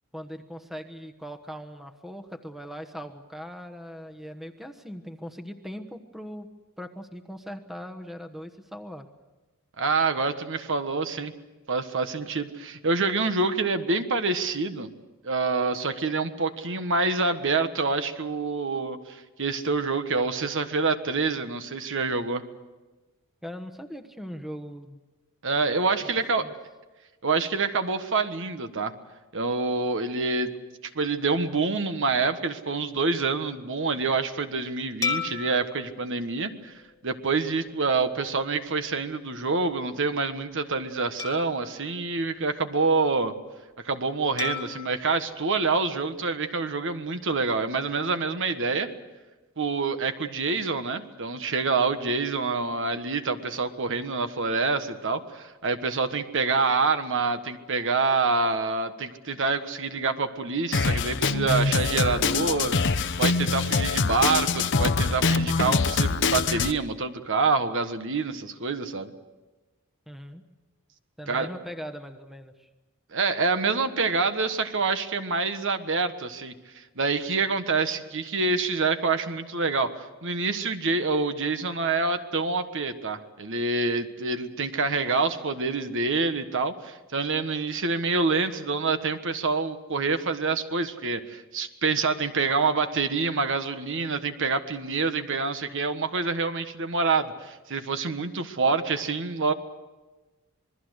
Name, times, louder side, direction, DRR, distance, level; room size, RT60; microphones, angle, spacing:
voice 1, 0.1-6.5 6.8-9.1 23.4-25.0 26.4-26.5 70.1-70.4 71.2-72.7, equal, ahead, 7 dB, 1.2 m, -40 dB
voice 2, 9.8-11.3 11.7-14.9 15.2-22.4 25.4-26.5 27.2-28.9 29.3-30.5 30.9-36.7 37.0-43.3 43.8-48.9 49.6-69.1 71.3-71.5 73.1-76.5 77.0-99.5, right 4 dB, 60° right, 9 dB, 1.4 m, -26 dB
sound 1, 35.0-37.7 38.3-38.5 41.2-43.0 44.4-46.7, left 6 dB, 15° left, 1.9 m, -37 dB
Drum kit, 60.7-66.7, left 4 dB, 55° left, 0.9 m, -24 dB
27.0 x 21.0 x 6.5 m, 1.2 s
head